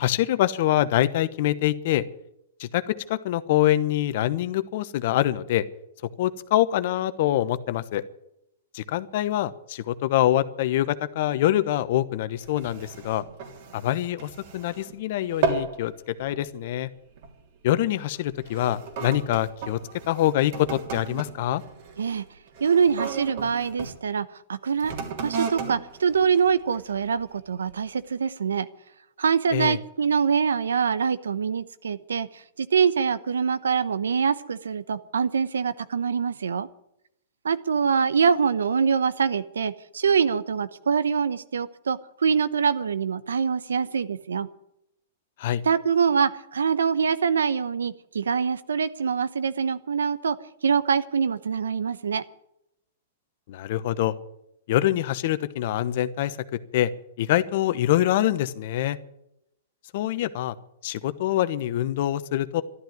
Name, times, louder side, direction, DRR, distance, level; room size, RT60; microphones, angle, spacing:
voice 1, 0.0-2.0 2.6-5.6 6.2-8.0 8.7-13.2 13.7-16.9 17.6-19.8 20.1-21.6 29.5-29.8 45.4-45.6 53.5-54.1 54.7-56.4 56.7-56.9 57.2-59.0 59.9-60.5 60.8-62.6, left 13 dB, 55° left, 14 dB, 1.0 m, -25 dB
sound 1, 12.4-15.0 15.3-15.8 16.2-16.5 17.2-17.4 18.1-24.0 24.7-27.1 27.7-27.8, right 5 dB, 55° right, 3.3 m, -34 dB
voice 2, 22.6-24.9 25.2-28.7 29.2-36.7 37.4-44.5 45.6-50.4 50.6-52.2, right 6 dB, 80° right, 15 dB, 0.9 m, -24 dB
13.0 x 11.5 x 9.3 m, 0.80 s
hypercardioid pair, 115°, 0 cm